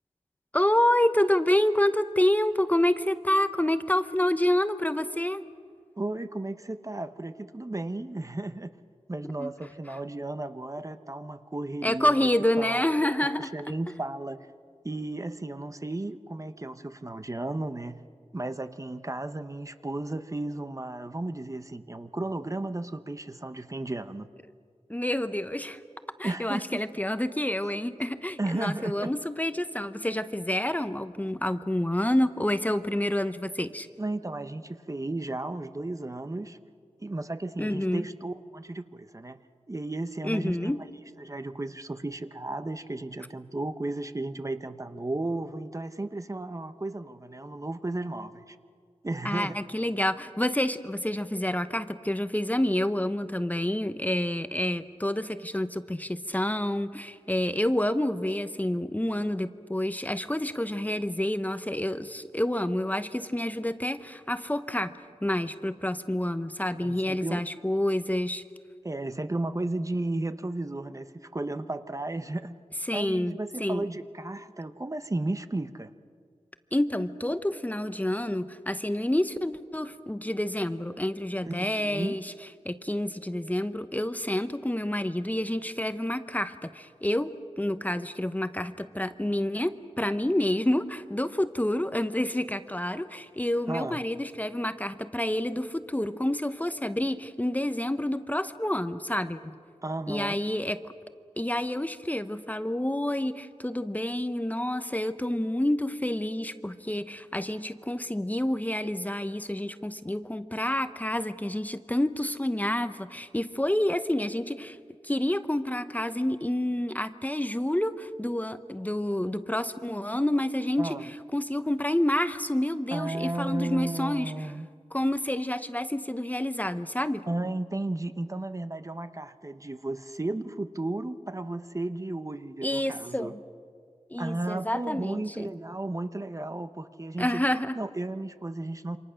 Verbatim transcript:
Oi, tudo bem? Quanto tempo? Como é que você tá? Como é que tá o final de ano pra você? Oi, como é que você tá? Por aqui tudo bem. Mas nossa, final de ano agora tá uma É correria, vou te corrido, né? falar. Poxa, nem fala. E assim, eu não sei como é que é o seu final de ano, né? Mas aqui em casa minha esposa fez uma, vamos dizer assim, é um cronograma da superstição de fim de ano. Meu Deus, eu acho que ela é pior do que eu, hein? Nossa, eu amo superstição. Vocês já fizeram algum algum ano ou esse é o primeiro ano de vocês? Não, então, a gente fez já há uns dois anos, e mas só que assim, a gente Uhum, testou um monte de coisa, né. E aí esse ano a gente tem uma uhum. lista já de coisas sofisticadas que a gente já tentou, coisas que a gente vai tentar novo, então é sempre assim uma uma coisa nova, né, ano novo, coisas novas. Ah, que legal. Vocês vocês já fizeram a carta? Porque eu já fiz a minha. Eu amo também, eh eh, toda essa questão de superstição. Eh, eu amo ver, assim, um ano depois, as coisas que eu já realizei. Nossa, eu eu amo. Eu acho que isso me ajuda até a focar mais para o próximo ano, sabe, em É sempre realizar um as coisas. é, é sempre uma coisa de retrovisor, né, você fica olhando para trás. Mas Sim, você falou de sim. carta, como assim? Me explica. Então, todo final de ano, assim, no início do de dezembro, entre o dia Uhum. dez e quinze de dezembro, eu sento com meu marido e a gente escreve uma carta. Eu, no caso, escrevo uma carta para minha, para mim mesmo, do futuro, eu não sei se fica claro, e o meu Hã. marido escreve uma carta para ele do futuro, como se eu fosse abrir em dezembro do próximo ano, sabe? E Aham. aí é e aí eu escrevo, eu falo: "Oi, tudo bem? Nossa, eu tô muito feliz porque a gente conseguiu realizar isso, a gente conseguiu comprar a casa que a gente tanto sonhava". E foi assim, a gente queria comprar a casa em em até julho do an do do próximo ano, mas a gente Hã. conseguiu comprar em março, meu Deus! E falando dos meus sonhos, Ah. como se eles já tivessem sido realizados, sabe? Ah, entendi. Então, na verdade, é uma carta de você do futuro para você de hoje, no caso. Isso, isso, Ah, pô, muito exatamente. legal, muito legal, porque a gente não, eu e a minha esposa, a gente não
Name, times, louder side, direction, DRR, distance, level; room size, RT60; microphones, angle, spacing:
voice 1, 0.5-5.4 9.4-9.5 11.8-13.5 24.9-25.8 26.2-33.9 37.6-38.0 40.2-40.8 49.2-64.9 65.2-68.4 72.9-73.8 76.7-82.3 82.6-99.5 100.1-100.8 101.4-114.8 115.0-124.3 124.9-127.2 132.6-133.4 134.1-135.5 137.2-137.7, left 1 dB, 15° left, 10 dB, 0.9 m, -28 dB
voice 2, 6.0-8.7 9.1-12.3 12.6-12.9 13.4-14.5 14.8-18.0 18.3-24.3 26.2-26.8 28.4-29.1 34.0-36.6 37.0-39.4 39.7-48.6 49.0-49.6 66.8-67.4 68.8-72.6 72.9-75.9 81.5-82.2 93.7-94.0 99.8-100.4 120.8-121.1 122.9-124.7 127.3-133.3 134.2-137.5 137.8-139.0, right 2 dB, 30° right, 10 dB, 0.9 m, -34 dB
28.0 x 26.0 x 6.4 m, 2.1 s
wide cardioid pair, 85°, 12 cm